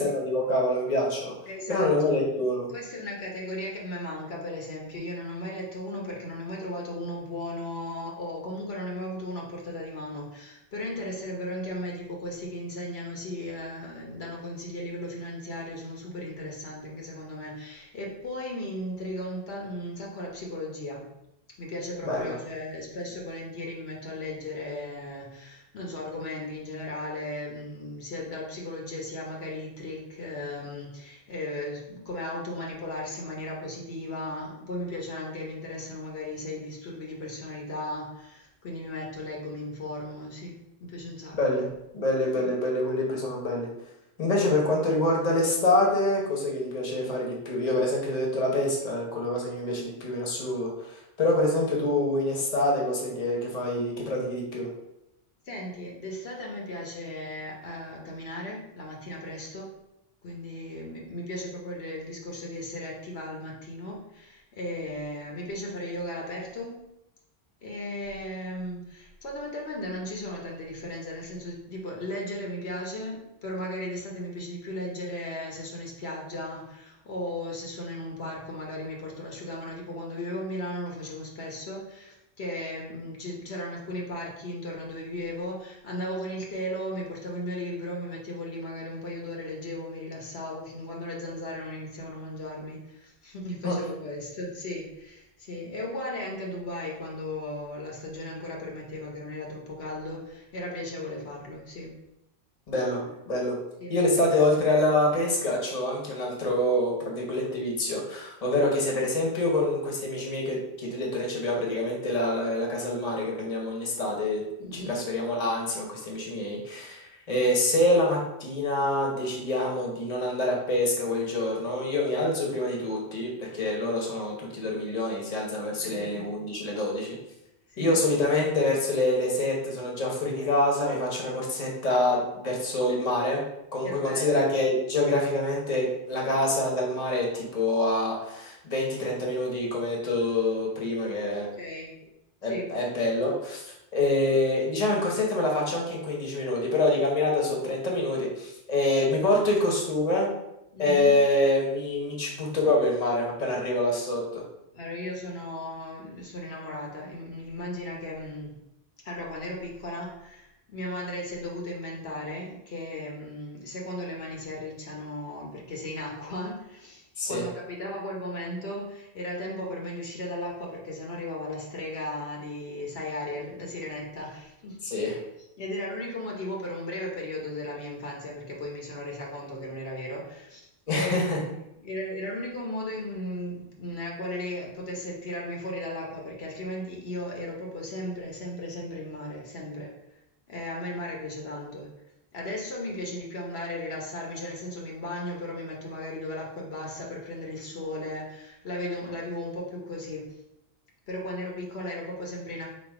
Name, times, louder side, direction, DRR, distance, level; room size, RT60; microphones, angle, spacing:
voice 1, 0.0-1.3 1.7-2.7 22.0-22.3 41.3-41.7 41.9-43.7 44.2-54.7 93.6-93.8 102.7-103.0 103.3-103.5 103.9-114.4 114.7-117.0 117.3-127.2 127.8-133.4 133.7-141.6 142.4-150.3 150.8-154.4 167.2-167.5 174.8-175.1 180.9-181.4, left 1 dB, 40° left, -2 dB, 1.1 m, -26 dB
voice 2, 1.5-1.9 2.7-21.1 21.6-41.4 42.3-42.5 55.4-59.7 60.2-66.8 67.6-102.0 103.8-103.9 114.6-115.0 125.8-126.3 127.7-128.0 133.8-134.4 141.3-141.9 142.4-142.7 150.7-151.2 154.7-158.6 159.0-174.8 175.1-175.2 175.6-181.4 181.8-189.9 190.5-191.9 192.3-200.4 201.1-202.7, left 1 dB, 75° left, -1 dB, 1.2 m, -36 dB
4.1 x 2.7 x 4.7 m, 0.85 s
omnidirectional pair, 1.1 m